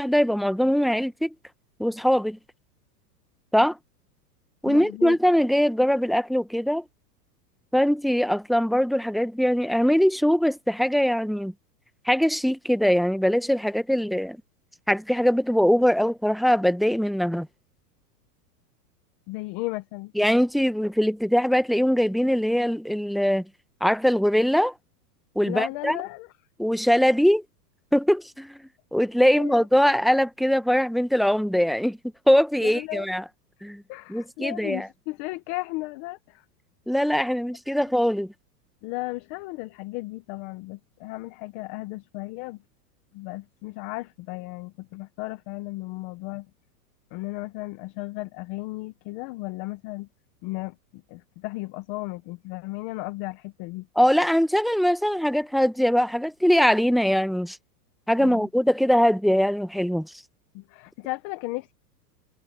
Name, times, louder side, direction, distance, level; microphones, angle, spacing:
voice 1, 0.0-1.3 1.8-2.4 3.5-3.8 4.6-6.8 7.7-11.5 12.0-14.4 14.9-17.5 20.2-23.4 23.8-24.7 25.4-26.0 26.6-27.4 27.9-28.6 28.9-32.0 32.3-33.2 33.6-33.8 34.1-34.9 36.9-38.3 54.0-57.6 58.1-60.1, equal, ahead, 0.7 m, -22 dB
voice 2, 4.6-5.2 19.3-20.1 25.4-26.3 29.2-29.7 32.6-33.1 33.9-36.4 36.9-37.2 38.8-42.6 43.1-46.5 47.1-50.1 50.4-53.9 58.2-58.5 60.5-61.7, left 21 dB, 20° left, 0.3 m, -35 dB
hypercardioid pair, 125°, 49 cm